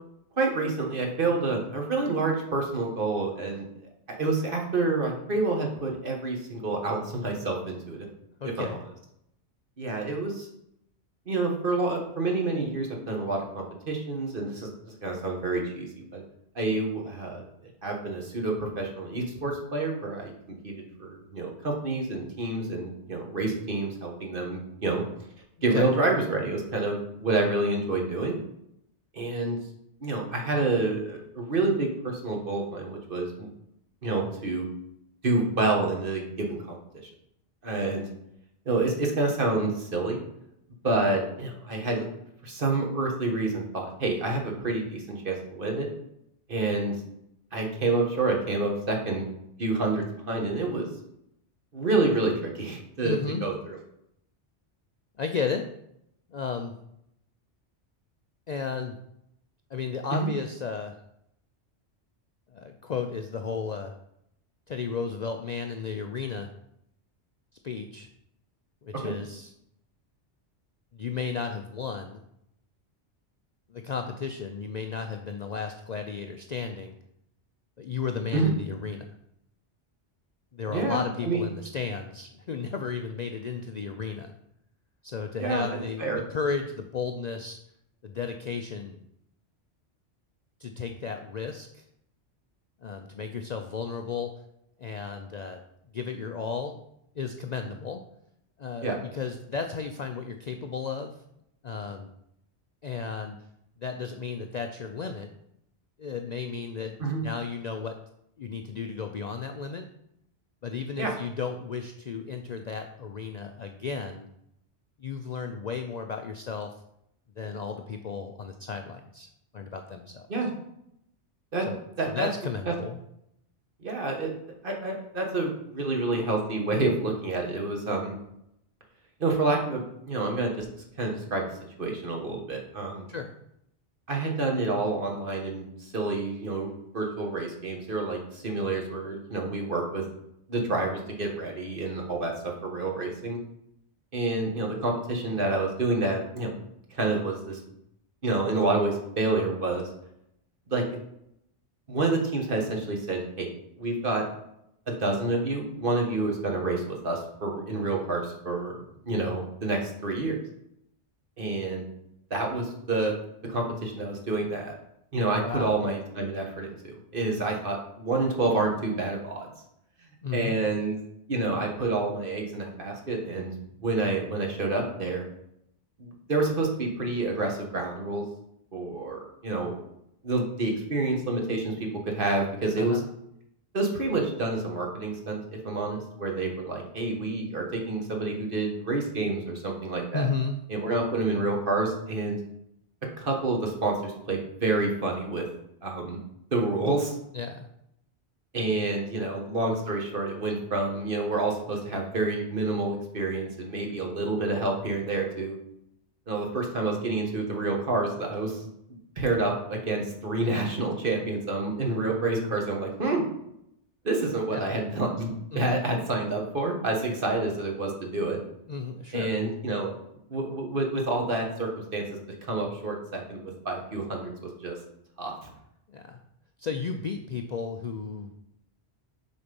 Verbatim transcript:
Quite recently, I failed a, a really large personal goal, and it was after I pretty well had put every single ounce of myself into it, if, if I'm Okay. honest. Yeah, it was, you know, for a lot, for many, many years, I've done a lot of competitions, and this is this kind of sound very cheesy, but I w- uh, have been a pseudo professional esports player where I competed for, you know, companies and teams and, you know, race teams, helping them, you know, get real Okay. drivers ready. It was kind of what I really enjoyed doing. And, you know, I had a a really big personal goal of mine, which was, w you know, to do well in the given competition. And, you know, it's it's gonna sound silly, but, you know, I had, for some earthly reason, thought, "Hey, I have a pretty decent chance to win it," and I came up short. I came up second, few hundreds behind, and it was really, really tricky to to Mhm. go through. I get it. Um, and I mean, the Mhm. obvious uh, uh, quote is the whole uh, Teddy Roosevelt "Man in the Arena" speech, which Okay. is you may not have won the competition, you may not have been the last gladiator standing, but you were the man in Mhm. the arena. There are a Yeah, lot of I people mean, in the stands who never even made it into the arena. So to yeah, have that's the the fair. courage, the boldness, the dedication to take that risk, um, to make yourself vulnerable and uh, give it your all is commendable, uh, Yeah. because that's how you find what you're capable of. Um, and that doesn't mean that that's your limit. It may mean that Mhm. now you know what you need to do to go beyond that limit. But even Yeah. if you don't wish to enter that arena again, you've learned way more about yourself than all the people on the sidelines learned about Yeah. themselves. That So so that that's that's that's commendable. yeah, it I I that's a really, really healthy way of looking at it. It was, um, you know, for lack of a you know, I'm gonna just kinda describe the situation a little bit. Um, Sure. I had done it all online in silly, you know, virtual race games. They were like simulators where, you know, we work with the drivers to get ready and all that stuff for real racing. And, you know, the competition that I was doing that, you know, kind of was this, you know, in a lot of ways a failure was, like, one of the teams had essentially said, "Hey, we've got a dozen of you. One of you is gonna race with us for in real cars for, you know, the next three years." And that was the the competition I was doing that, you know, I put all Wow. my time and effort into, is I thought one in twelve aren't too bad of odds. Mhm. And, you know, I put all my eggs in that basket, and when I when I showed up there, there were supposed to be pretty aggressive ground rules for, you know, the the experience limitations people could have because it Uh-huh. was it was pretty much done as a marketing stunt, if I'm honest, where they were like, "Hey, we are taking somebody who did race games or something like that, Mhm. and we're gonna put put them in real cars," and a couple of the sponsors played very funny with, um, the rules, Yeah. and, you know, long story short, it went from, you know, we're all supposed to have very minimal experience and maybe a little bit of help here and there to, you know, the first time I was getting into the real cars, that I was paired up against three national champions, um, in real race cars, I'm like, "Hmm, this isn't what Yeah. I had done had Mhm. had signed up for," as excited as it was to do it. Mhm. Sure. And, you know, w w with with all that circumstances to come up short second with by a few hundreds was just tough. Yeah. So you beat people who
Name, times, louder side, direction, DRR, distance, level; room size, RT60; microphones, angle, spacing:
voice 1, 0.4-3.7 4.1-8.1 8.6-8.8 9.8-10.5 11.3-16.2 16.5-17.4 17.8-20.3 20.6-25.0 25.6-28.4 29.1-29.6 30.0-33.5 34.0-34.7 35.2-36.8 37.0-37.1 37.6-38.1 38.6-40.2 40.8-42.1 42.4-45.9 46.5-47.0 47.5-49.3 49.6-50.9 51.7-53.8 60.1-60.3 68.9-69.1 78.3-78.5 80.7-81.4 85.4-86.2 98.8-99.0 107.0-107.2 111.0-111.1 120.3-120.5 121.5-121.7 122.0-122.3 122.7-122.8 123.8-124.3 124.6-128.1 129.2-131.5 131.8-133.0 134.1-140.0 140.5-143.4 144.1-146.6 146.9-147.6 148.2-149.9 150.7-150.9 151.9-153.5 153.8-154.3 154.9-158.7 159.0-160.4 161.4-161.9 162.3-163.2 163.4-164.7 165.1-169.5 170.3-171.0 171.3-173.5 173.8-175.2 176.0-178.3 178.7-179.8 180.2-183.0 183.7-185.4 185.6-190.3 190.7-192.4 193.2-195.5 195.8-196.2 196.5-197.2 198.5-205.5 206.3-213.2 214.0-218.4 219.1-219.9 220.3-222.0 222.4-224.8 225.2-225.5, right 2 dB, 50° right, 1 dB, 1.5 m, -28 dB
voice 2, 8.4-8.8 25.7-25.9 53.0-53.4 55.2-55.7 56.3-56.8 58.5-59.0 59.7-61.0 62.5-63.9 64.7-66.5 67.6-68.1 68.8-69.5 70.9-72.2 73.7-77.0 77.8-79.1 80.5-84.3 85.0-87.6 88.0-89.0 90.6-91.9 92.8-94.3 94.8-95.6 95.9-96.8 97.2-98.0 98.6-101.1 101.6-102.1 102.8-103.4 103.8-105.3 106.0-108.0 108.4-109.9 110.6-114.3 115.0-116.7 117.4-119.3 119.5-120.5 121.7-121.8 122.1-123.0 133.1-133.3 165.4-165.7 170.2-170.6 182.8-183.1 190.1-190.6 197.3-197.7 199.2-199.3 214.5-214.7 215.5-215.8 218.7-219.3 225.9-226.2 226.6-228.3, left 5 dB, 55° left, 5 dB, 0.5 m, -34 dB
6.9 x 4.3 x 5.2 m, 0.77 s
omnidirectional pair, 1.2 m